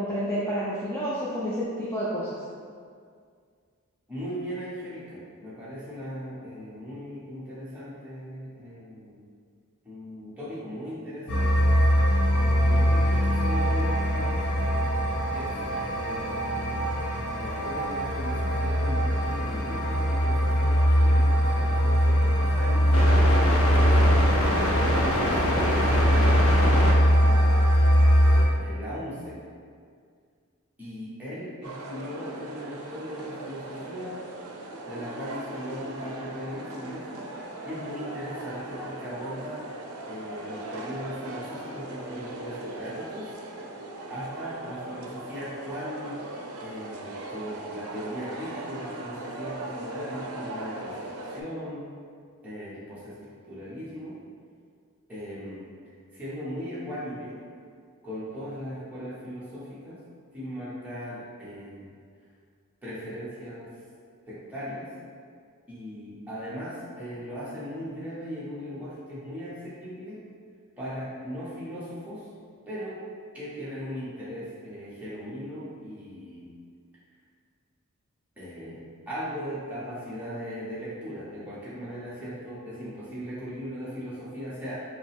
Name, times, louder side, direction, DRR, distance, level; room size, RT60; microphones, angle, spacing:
voice 1, 0.0-2.4, equal, 10° left, -9 dB, 0.4 m, -29 dB
voice 2, 4.1-9.2 9.8-11.7 12.4-14.6 15.3-16.6 17.4-22.9 23.7-27.7 28.2-29.4 30.8-34.2 34.9-37.0 37.6-39.6 40.1-43.3 44.1-46.2 46.6-51.9 52.4-54.2 55.1-55.7 56.1-57.4 58.0-60.0 60.3-61.9 62.8-63.7 64.3-64.9 65.7-70.2 70.8-72.3 72.7-73.0 73.3-76.5 78.4-84.7, equal, 5° right, -10 dB, 0.9 m, -38 dB
sound 1, 11.3-28.4, equal, 70° left, 0.6 m, -21 dB
sound 2, 31.6-51.4, right 2 dB, 80° right, 0.5 m, -39 dB
5.1 x 2.0 x 3.4 m, 2.1 s
head